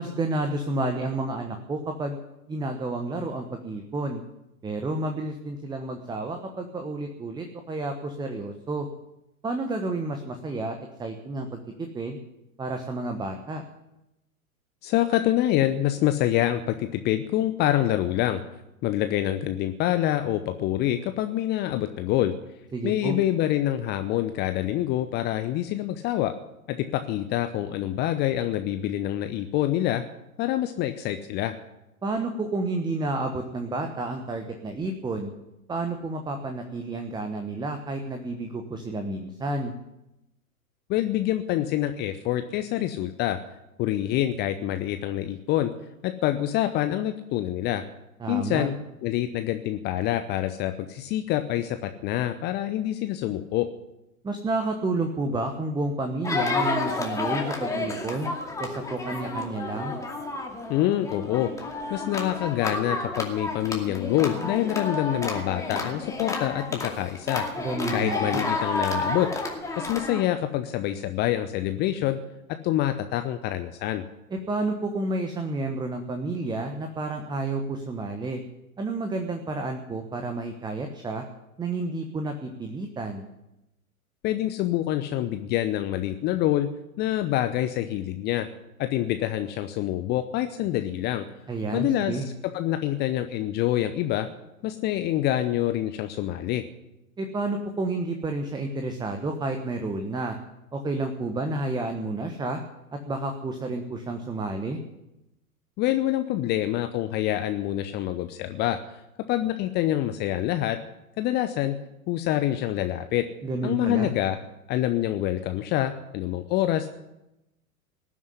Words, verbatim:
Mas ganado sumali ang mga anak ko kapag ginagawang laro ang pag-iipon. Pero mabilis din silang magsawa kapag paulit-ulit o kaya po seryoso. Paano gagawing mas masaya at exciting ang pagtitipid para sa mga bata? Sa katunayan, mas masaya ang pagtitipid kung parang laro lang. Maglagay ng gantimpala o papuri kapag may naaabot na goal. Sige May po. iba-iba rin ng hamon kada linggo para hindi sila magsawa at ipakita kung anong bagay ang nabibili ng naipon nila para mas ma-excite sila. Paano po kung hindi naaabot ng bata ang target na ipon? Paano po mapapanatili ang gana nila kahit nabibigo po sila minsan? Well, bigyan pansin ng effort kaysa resulta. Purihin kahit maliit ang naipon at pag-usapan ang natutunan nila. Minsan, Tama. maliit na gantimpala para sa pagsisikap ay sapat na para hindi sila sumuko. Mas nakakatulong po ba kung buong pamilya ang may isang role sa pag-iipon kaysa po kanya-kanya lang? Hmm, oo. Mas nakakagana kapag may pamilyang goal dahil ramdam ng mga bata ang suporta at pagkakaisa. Kahit Ganun. maliit ang naabot, mas masaya kapag sabay-sabay ang celebration at tumatatak ang karanasan. Eh paano po kung may isang miyembro ng pamilya na parang ayaw po sumali? Anong magandang paraan po para mahikayat siya nang hindi po napipilitan? Pwedeng subukan siyang bigyan ng maliit na role na bagay sa hilig niya at imbitahan siyang sumubok kahit sandali lang. Ayan, Madalas, sige. kapag nakita niyang enjoy ang iba, mas naiengganyo rin siyang sumali. Eh paano po kung hindi pa rin siya interesado kahit may role na? Okay lang po ba na hayaan muna siya at baka kusa rin po siyang sumali? Well, walang problema kung hayaan muna siyang mag-obserba. Kapag nakita niyang masaya ang lahat, kadalasan, husa rin siyang lalapit. Ang Ganun pala. mahalaga, alam niyang welcome siya, anumang oras,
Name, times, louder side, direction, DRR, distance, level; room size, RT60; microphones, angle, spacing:
voice 1, 0.0-2.2 2.5-4.2 4.6-8.9 9.4-12.2 12.6-13.6 22.7-23.2 32.0-35.3 35.7-39.7 48.2-48.7 54.2-58.3 58.6-60.0 67.6-68.4 74.3-78.4 78.8-81.2 81.6-83.3 91.5-92.3 97.2-100.4 100.7-102.6 103.1-104.8 113.4-114.1, right 2 dB, 10° right, 5 dB, 1.2 m, -30 dB
voice 2, 14.8-18.4 18.8-22.3 22.8-26.3 26.7-30.0 30.4-31.6 40.9-43.4 43.8-45.7 46.0-47.8 48.3-48.7 49.0-53.7 60.7-61.5 61.9-67.5 67.9-69.3 69.8-72.2 72.6-74.0 84.2-86.7 87.0-88.5 88.8-91.2 91.7-94.3 94.6-96.6 105.8-108.8 109.3-110.8 111.2-111.7 112.1-113.2 113.6-114.4 114.7-116.9, left 13 dB, 25° left, 9 dB, 0.7 m, -26 dB
sound 1, 56.2-70.2, left 3 dB, 5° left, 2.4 m, -31 dB
18.5 x 7.3 x 9.9 m, 0.92 s
figure-of-eight pair, 100°, 43 cm